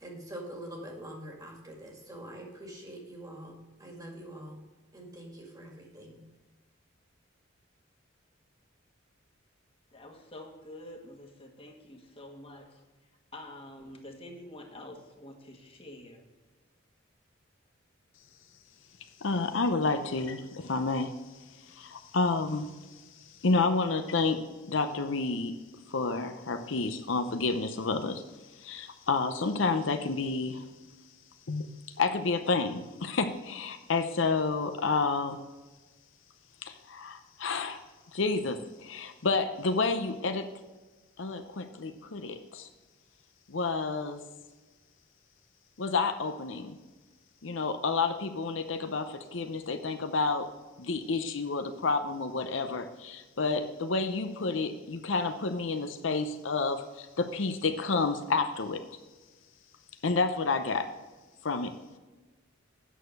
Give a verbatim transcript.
and soak a little bit longer after this. So I appreciate you all. I love you all, and thank you for everything. That was so good, Melissa. Thank you so much. Um, does anyone else want to share? Uh, I would like to, if I may. Um, you know, I want to thank Doctor Reed for her piece on forgiveness of others. Uh, sometimes that can be, that could be a thing. And so, um, Jesus. But the way you elo- eloquently put it was, was eye-opening. You know, a lot of people, when they think about forgiveness, they think about the issue or the problem or whatever. But the way you put it, you kind of put me in the space of the piece that comes after it. And that's what I got from it.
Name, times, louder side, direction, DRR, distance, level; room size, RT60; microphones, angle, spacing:
voice 1, 0.0-4.6 4.9-6.3, right 1 dB, 20° right, 1 dB, 1.9 m, -44 dB
voice 2, 9.9-12.8 13.3-16.3, left 1 dB, 30° left, 2 dB, 1.5 m, -47 dB
voice 3, 19.2-21.1 21.6-24.4 24.7-25.5 25.9-28.2 28.5-30.6 31.5-31.7 32.0-35.4 36.6-37.8 38.1-40.5 41.2-42.7 43.5-44.2 45.8-46.8 47.4-50.5 50.8-58.8 60.0-60.9 61.4-61.7, left 3 dB, 65° left, 8 dB, 0.7 m, -30 dB
9.2 x 6.5 x 6.4 m, 1.2 s
head